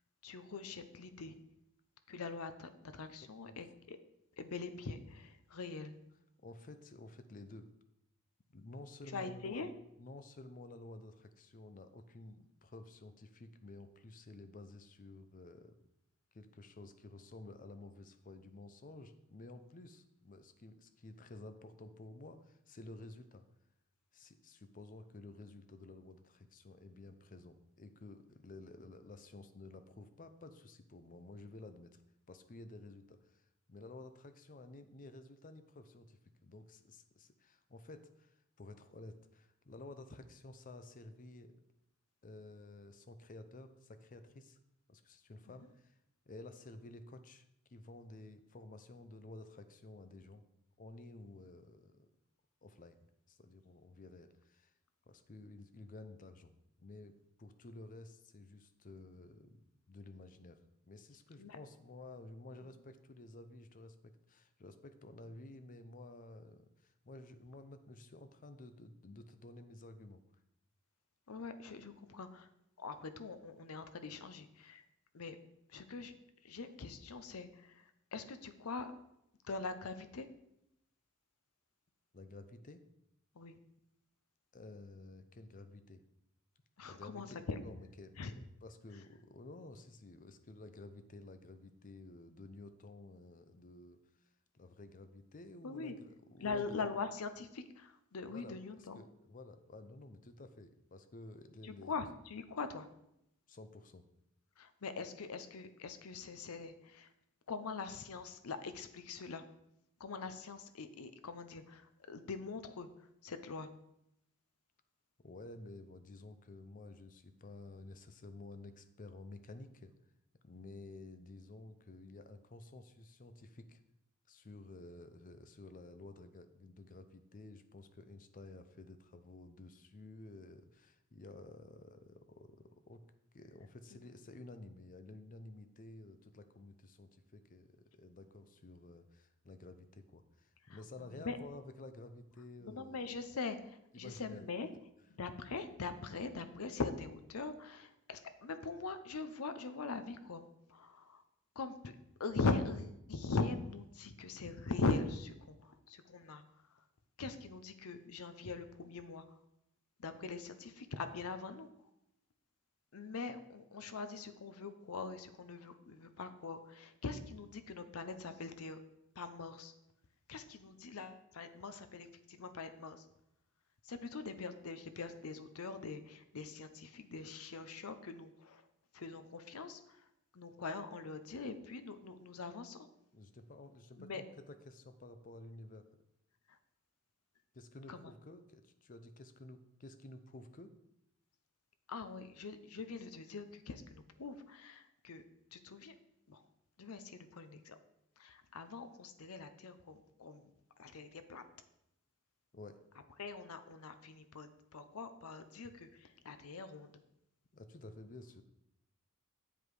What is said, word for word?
tu rejettes l'idée que la loi attra- d'attraction est, est- est bel et bien réelle. En fait, en fait, les deux. Non Tu as seulement, essayé? non seulement la loi d'attraction n'a aucune preuve scientifique, mais en plus elle est basée sur euh, quelque chose qui ressemble à la mauvaise foi et du mensonge. Mais en plus, bah, ce qui, ce qui est très important pour moi, c'est le résultat. Si- supposons que le résultat de la loi d'attraction est bien présent et que la, la- la- la science ne l'approuve pas, pas de souci pour moi. Moi, je vais l'admettre parce qu'il y a des résultats. Mais la loi d'attraction a ni, ni résultat ni preuve scientifique. Donc, c'est- c'est- c'est- en fait, pour être honnête, la loi d'attraction, ça a servi euh, son créateur, sa créatrice, parce que c'est une femme, Mhm. et elle a servi les coachs qui vendent des formations de loi d'attraction à des gens en ligne ou euh, offline, c'est-à-dire en, en vie réelle, parce qu'ils ils gagnent de l'argent. Mais pour tout le reste, c'est juste euh, de l'imaginaire. Mais c'est ce que je Bah, pense, moi. Je- Moi, je respecte tous les avis, je te respecte, je respecte ton avis, mais moi, euh, moi, je, moi maintenant, je suis en train de, de, de te donner mes arguments. ouais, ouais, je, je comprends. Après tout, on, on est en train d'échanger. Mais ce que j- j'ai une question, c'est est-ce que tu crois dans la gravité? La gravité? Oui. Euh, quelle gravité? La Comment ça, gravité? quel? Non, mais que- parce que, oh non, si, si, est-ce que la gravité, la gravité euh, de Newton, euh, de la vraie gravité Oui, ou la, oui. gra- ou La, la la gra- loi scientifique de, oui, Voilà, de parce que, Newton. voilà, ah, non, non, mais tout à fait, parce que les, Tu les- crois? Tu y crois, toi? cent pour cent. Mais est-ce que, est-ce que, est-ce que c'est, c'est, comment la science la explique cela? Comment la science et, et comment dire, démontre cette loi? Ouais, mais bon, disons que moi, je ne suis pas nécessairement un expert en mécanique, mais disons qu'il y a un consensus scientifique sur, euh, sur la loi de, gra- de gravité. Je pense que Einstein a fait des travaux dessus. euh, Il y a, ok, en fait, c'est les- c'est unanime. Il y a l'unanimité, euh, toute la communauté scientifique est, est d'accord sur euh, la gravité, quoi. Mais ça n'a rien à Mais, voir avec la gravité non, non, mais euh, je sais, je sais, imaginaire. mais d'après, d'après, d'après certains auteurs, est-ce que, mais pour moi, je vois, je vois la vie comme, comme p- rien, rien nous dit que c'est réel ce qu'on, ce qu'on a. Qu'est-ce qui nous dit que janvier est le premier mois, d'après les scientifiques, à bien avant nous? Mais on, on choisit ce qu'on veut croire et ce qu'on ne veut, veut pas croire. Qu'est-ce qui nous dit que notre planète s'appelle Terre, pas Mars? Qu'est-ce qui nous dit que la planète Mars s'appelle effectivement planète Mars? C'est plutôt des, pers- des, des pers- des auteurs, des, des scientifiques, des chercheurs que nous faisons confiance, nous croyons en leur dire et puis nous, nous, nous avançons. Je n'ai pas, je n'ai pas Mais compris ta question par rapport à l'univers. Qu'est-ce que nous comment? prouve que? Que- Tu tu as dit qu'est-ce que nous, qu'est-ce qui nous prouve que? Ah oui, je, je viens de te dire que qu'est-ce que nous prouve que tu te souviens? Bon, je vais essayer de prendre un exemple. Avant, on considérait la Terre comme, comme la Terre était plate. Ouais. Après, on a, on a fini par, par quoi? Par dire que la Terre est ronde. Ah, tout à fait, bien sûr.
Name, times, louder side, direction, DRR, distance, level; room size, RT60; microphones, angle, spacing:
voice 1, 0.2-1.3 2.1-4.0 4.4-6.0 9.1-9.7 45.5-45.6 61.4-61.6 71.3-72.5 72.8-74.8 75.1-75.4 75.7-76.1 76.4-77.8 78.1-78.9 79.4-80.3 83.4-83.6 86.8-87.6 88.2-88.3 95.6-96.0 96.4-99.0 101.6-102.9 104.6-107.1 107.5-109.4 110.0-112.9 113.2-113.7 133.9-134.1 140.7-141.4 142.6-144.7 145.1-151.2 151.6-151.9 152.2-156.4 157.2-159.2 160.0-161.7 162.9-168.8 169.2-169.7 170.3-173.0 173.8-178.6 178.9-180.0 180.3-182.9 184.0-184.2 187.9-188.1 191.9-195.2 195.5-195.9 196.3-196.4 196.8-197.8 198.2-200.5 200.8-201.4 203.2-206.9, left 4 dB, 90° left, 10 dB, 0.7 m, -42 dB
voice 2, 3.4-3.8 6.4-7.7 8.5-9.7 10.0-15.8 16.3-23.4 24.1-32.0 32.3-41.5 42.2-44.6 44.9-46.0 46.3-47.4 47.7-50.5 50.8-52.1 52.6-54.7 55.1-70.2 82.1-82.8 84.5-86.0 86.8-88.2 88.6-94.0 94.5-96.9 98.3-101.9 103.5-104.1 115.2-119.9 120.4-123.8 124.3-133.1 133.3-143.1 143.9-144.4 183.1-185.9 187.5-190.7 202.5-202.8 207.5-208.4, left 2 dB, 40° left, 10 dB, 0.5 m, -53 dB
7.8 x 5.1 x 4.7 m, 0.80 s
head